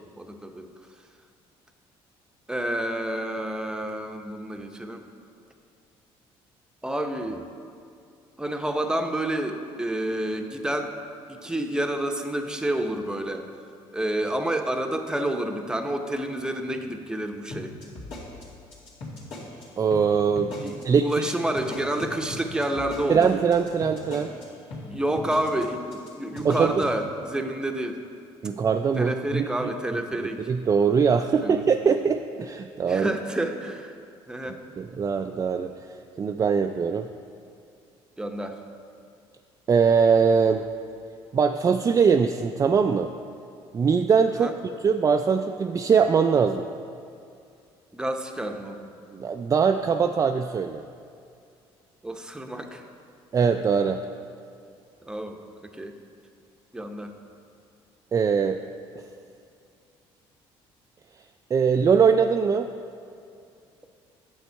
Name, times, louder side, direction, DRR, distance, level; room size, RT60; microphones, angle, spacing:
voice 1, 0.2-0.7 2.5-5.0 6.8-7.5 8.4-10.9 11.3-13.5 13.9-17.8 20.6-20.7 21.0-23.3 24.9-28.0 28.9-30.4 31.4-31.8 32.9-34.0 34.3-34.6 38.2-38.6 44.4-44.5 47.9-48.9 52.0-52.8 55.1-55.4 55.7-55.9 56.7-57.1, right 1 dB, 5° right, 5 dB, 0.8 m, -29 dB
sound 1, 17.5-19.6 19.9-20.0 20.4-20.8 21.1-21.3 21.6-24.4 24.7-24.8 25.2-25.6 25.9-26.1 26.4-26.9, left 2 dB, 75° left, 2.4 m, -38 dB
voice 2, 19.8-21.0 23.1-24.3 26.4-26.7 28.4-29.5 30.5-33.1 34.8-35.7 36.2-37.1 39.7-40.7 41.3-43.1 43.7-44.5 44.8-46.7 49.1-50.8 53.3-54.0 58.1-58.6 61.5-62.7, right 6 dB, 30° right, 5 dB, 0.3 m, -22 dB
9.3 x 7.2 x 4.5 m, 2.4 s
cardioid pair, 90°, 11 cm